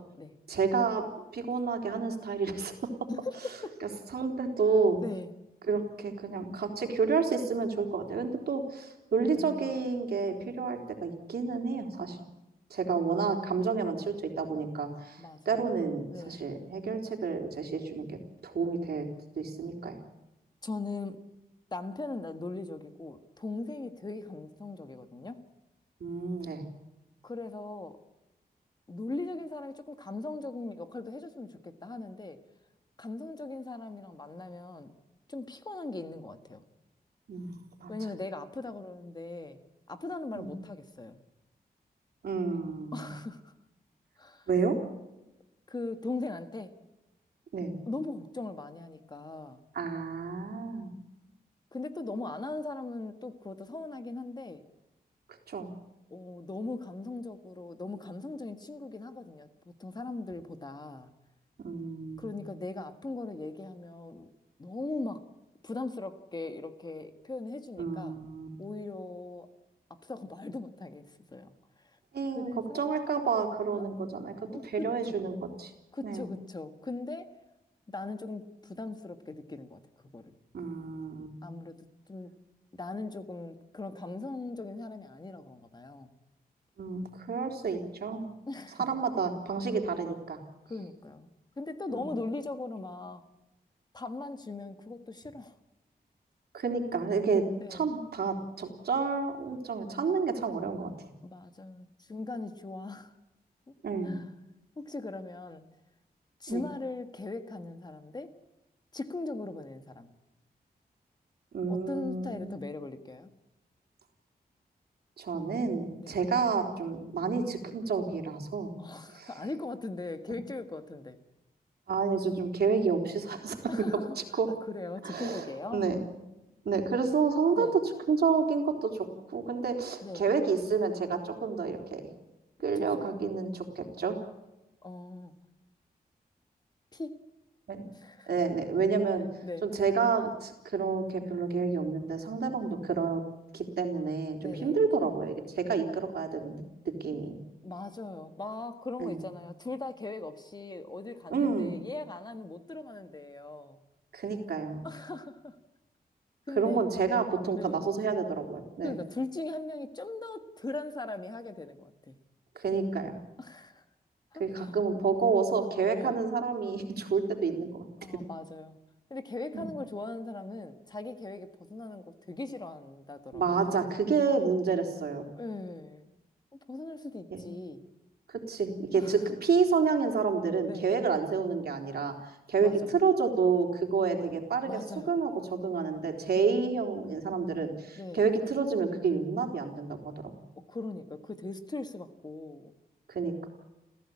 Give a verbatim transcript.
네. 제가 피곤하게 하는 스타일이라서 그러니까 상대도 네. 그렇게 그냥 같이 교류할 수 있으면 좋을 것 같아요. 근데 또 음. 논리적인 게 필요할 때가 있기는 해요, 사실. 제가 워낙 감정에만 치우쳐 있다 보니까 맞아요. 때로는 네. 사실 해결책을 제시해 주는 게 도움이 될 수도 있으니까요. 저는 남편은 나 논리적이고 동생이 되게 감성적이거든요. 음, 네. 그래서 논리적인 사람이 조금 감성적인 역할도 해줬으면 좋겠다 하는데 감성적인 사람이랑 만나면 좀 피곤한 게 있는 것 같아요. 음, 왜냐면 맞아요. 내가 아프다 그러는데 아프다는 말을 못 음, 하겠어요. 음, 왜요? 그 동생한테 네. 너무 걱정을 많이 하니까. 아, 근데 또 너무 안 하는 사람은 또 그것도 서운하긴 한데 그쵸. 어, 너무 감성적으로, 너무 감성적인 친구긴 하거든요. 보통 사람들보다. 그러니까 음, 내가 아픈 거를 얘기하면 너무 막 부담스럽게 이렇게 표현을 해주니까 음, 오히려 앞서가 말도 못하게 했었어요. 에이, 그래서, 걱정할까 봐 그러는 거잖아요. 그것도 어, 배려해 주는 그쵸. 거지. 그쵸, 네. 그쵸. 근데 나는 조금 부담스럽게 느끼는 것 같아, 그거를. 음, 아무래도 좀, 나는 조금 그런 감성적인 사람이 아니라 그런가 봐요. 음, 그럴 수 있죠. 사람마다 방식이 다르니까. 그러니까요. 근데 또 너무 음, 논리적으로 막 답만 주면 그것도 싫어. 그니까 이게 네. 참 다 적절점을 찾는 게 참 어려운 것 같아요. 맞아요. 중간이 좋아. 음, 혹시 그러면 네. 주말을 계획하는 사람 대 즉흥적으로 보내는 사람. 어떤 스타일이 더 음, 매력을 느껴요? 저는 네. 제가 좀 많이 즉흥적이라서 아닐 것 같은데, 계획적일 것 같은데. 아니, 저 좀 계획이 없이 사는 아, 사람이어가지고. 그래요? 즉흥적이에요? 네. 네, 그래서 상대도 네. 즉흥적인 것도 좋고, 근데 네. 계획이 있으면 제가 조금 더 이렇게 그쵸. 끌려가기는 좋겠죠? 어, 픽. 네, 네, 네. 왜냐면 좀 네. 제가 그렇게 별로 계획이 없는데 상대방도 그렇기 때문에 좀 네네. 힘들더라고요. 이게 제가 이끌어가야 되는 느낌이. 맞아요. 막 그런 거 네. 있잖아요. 둘 다 계획 없이 어딜 갔는데 음, 예약 안 하면 못 들어가는 데예요. 그니까요. 그런 건 근데, 제가 보통 다 네. 나서서 해야 되더라고요. 그러니까 네. 둘 중에 한 명이 좀 더 덜한 사람이 하게 되는 것 같아. 그니까요. 그 가끔은 버거워서 계획하는 네. 사람이 좋을 때도 있는 것 아, 같아요. 맞아요. 근데 계획하는 걸 음. 좋아하는 사람은 자기 계획에 벗어나는 걸 되게 싫어한다더라고요. 맞아. 그게 문제랬어요. 네. 어, 벗어날 수도 예. 있지. 그치. 이게 즉, 그 피성향인 사람들은 네. 계획을 안 세우는 게 아니라 계획이 맞아. 틀어져도 그거에 되게 빠르게 맞아요. 수긍하고 적응하는데 제이형인 사람들은 네. 계획이 틀어지면 그게 용납이 안 된다고 하더라고. 어, 그러니까. 그게 되게 스트레스 받고. 그니까.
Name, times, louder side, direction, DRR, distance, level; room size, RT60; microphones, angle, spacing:
voice 1, 0.5-1.1 1.3-2.9 3.8-5.0 5.7-12.2 12.7-19.1 19.4-20.0 26.0-26.7 37.3-37.9 40.4-40.5 42.2-43.1 44.5-44.8 47.5-47.7 49.7-50.9 55.3-55.7 61.6-62.3 67.8-68.5 72.1-74.3 74.6-75.7 76.0-76.3 80.5-81.3 86.8-88.3 88.8-90.4 91.9-92.1 96.5-100.9 103.8-104.1 106.5-106.6 111.5-112.5 115.2-118.7 119.1-119.3 121.9-123.6 124.3-124.5 125.0-126.0 126.7-132.0 132.6-134.2 137.7-137.8 138.3-139.3 139.6-143.2 143.5-147.4 149.0-149.2 151.3-151.7 154.1-154.8 156.5-159.0 162.6-163.2 164.4-167.8 169.5-169.7 173.3-175.3 177.3-177.4 178.3-184.8 185.1-190.3 193.1-193.5, right 5 dB, 80° right, 2 dB, 3.8 m, -29 dB
voice 2, 3.1-3.8 5.0-5.3 9.4-9.7 15.2-15.7 16.1-16.4 20.6-21.2 21.7-25.4 27.2-28.0 28.9-32.4 33.0-34.9 35.3-36.6 37.9-39.6 39.9-41.2 42.9-43.5 44.2-44.5 45.7-46.7 47.9-49.6 51.7-54.6 56.1-59.5 59.8-61.1 62.2-64.3 64.6-65.3 65.6-68.2 68.6-69.5 69.9-71.5 72.3-72.9 73.7-73.9 74.5-75.3 75.9-77.3 77.9-79.8 80.1-80.3 81.4-82.3 82.7-86.1 88.2-88.9 90.7-91.3 91.6-93.2 93.9-95.5 97.6-97.8 101.2-103.1 104.0-104.3 104.8-105.6 106.4-108.3 108.9-110.1 111.7-113.3 116.0-116.2 118.8-121.2 123.7-124.2 124.7-125.9 127.6-127.7 130.0-130.3 132.8-133.2 134.8-135.4 136.9-137.2 137.9-138.3 139.4-139.7 144.4-144.8 147.6-153.8 154.8-155.6 156.5-156.9 157.6-157.8 158.8-162.2 163.4-163.8 164.3-164.8 166.0-166.2 168.0-168.8 169.1-173.9 175.4-176.1 176.7-177.8 178.9-179.2 180.6-180.9 182.6-182.9 184.7-185.2 188.0-188.2 190.6-192.7, left 2 dB, 25° left, 8 dB, 1.5 m, -39 dB
29.5 x 15.5 x 8.5 m, 0.97 s
wide cardioid pair, 170°, 16 cm